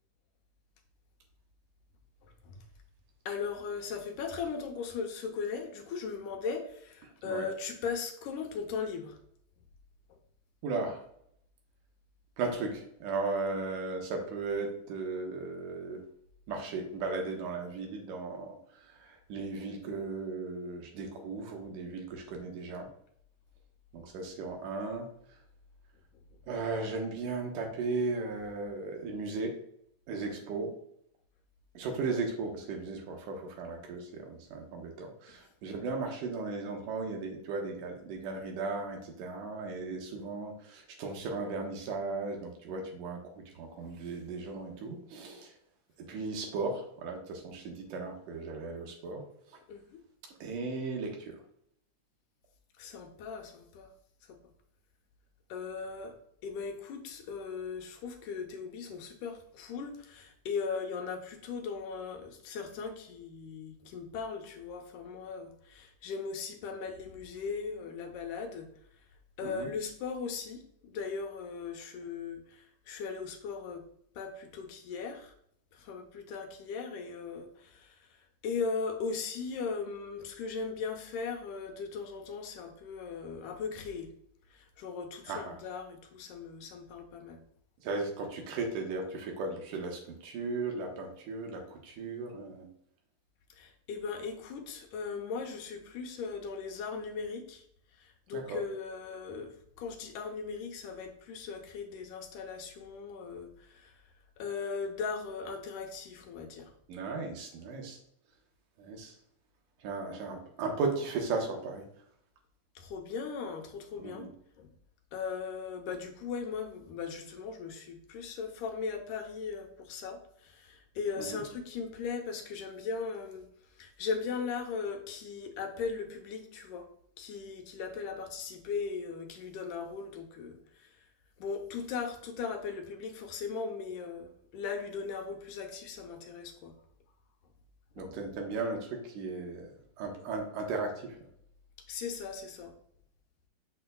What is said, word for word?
Alors, euh, ça fait pas très longtemps qu'on se, se connaît, du coup, je me demandais, Ouais. euh, tu passes comment ton temps libre? Oula, plein de trucs. Alors, euh, ça peut être euh, marcher, balader dans la ville, dans les villes que je découvre ou des villes que je connais déjà. Donc ça, c'est en un. Euh, j'aime bien taper euh, les musées, les expos. Surtout les expos, parce que les musées, parfois, il faut faire la queue, c'est c'est un peu embêtant. J'aime bien marcher dans les endroits où il y a des, tu vois, des, gal- des galeries d'art, et cetera. Et souvent, je tombe sur un vernissage, donc tu vois, tu bois un coup, tu rencontres des, des gens et tout. Et puis, sport, voilà, de toute façon, je t'ai dit tout à l'heure que j'allais aller au sport. Mhm. Et lecture. Sympa, sympa, sympa. Euh, et ben écoute, euh, je trouve que tes hobbies sont super cool. Et euh, il y en a plutôt dans euh, certains qui, qui me parlent, tu vois. Enfin, moi, euh, j'aime aussi pas mal les musées, euh, la balade. Euh, le Mhm. sport aussi. D'ailleurs, euh, je, je suis allée au sport euh, pas plus tôt qu'hier. Enfin, pas plus tard qu'hier. Et, euh, et euh, aussi, euh, ce que j'aime bien faire euh, de temps en temps, c'est un peu, euh, un peu créer. Genre euh, toutes sortes Ah, d'art et tout, ça me, ça me parle pas mal. ça, quand tu crées, t'es- d'ailleurs, tu fais quoi? Tu fais de la sculpture, de la peinture, de la couture. euh, Eh ben écoute, euh, moi je suis plus euh, dans les arts numériques. Donc D'accord. euh, quand je dis art numérique, ça va être plus euh, créer des installations euh, euh, d'art euh, interactif, on va dire. Nice, nice, nice. J'ai un, j'ai un- un pote qui fait ça sur Paris. Trop bien, trop trop bien. Mhm. Euh, bah du coup ouais moi bah justement je me suis plus euh, formée à Paris euh, pour ça. Et euh, c'est un Mhm. truc qui me plaît parce que j'aime bien, euh, j'aime bien l'art euh, qui appelle le public, tu vois, qui, qui l'appelle à participer et euh, qui lui donne un rôle. Donc, euh, bon, tout art, tout art appelle le public forcément, mais euh, là, lui donner un rôle plus actif, ça m'intéresse, quoi. Donc t'a- t'aimes bien le truc qui est un- un- interactif. C'est ça, c'est ça.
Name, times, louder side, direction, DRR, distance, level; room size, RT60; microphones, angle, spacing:
voice 1, 3.3-9.2 49.7-50.0 52.8-53.9 54.3-54.4 55.5-56.2 56.4-68.7 69.4-73.8 74.2-75.3 75.7-78.0 78.4-84.1 84.5-87.4 93.6-97.6 98.0-103.9 104.4-106.7 112.8-114.3 114.6-114.7 115.1-123.5 123.8-126.9 127.2-130.9 131.4-136.7 138.0-138.2 141.9-142.7, left 5 dB, 85° left, 3 dB, 2.4 m, -38 dB
voice 2, 10.6-11.0 12.4-16.0 16.5-22.9 23.9-25.1 26.5-29.5 30.1-30.7 31.7-45.5 46.1-49.2 50.4-51.4 69.4-69.7 85.2-85.6 87.8-92.7 98.3-98.6 106.9-108.0 108.8-109.1 109.8-111.8 114.0-114.3 121.2-121.4 138.0-139.7 140.0-141.2, right 3 dB, 85° right, 2 dB, 2.7 m, -36 dB
6.8 x 6.1 x 2.3 m, 0.69 s
omnidirectional pair, 3.5 m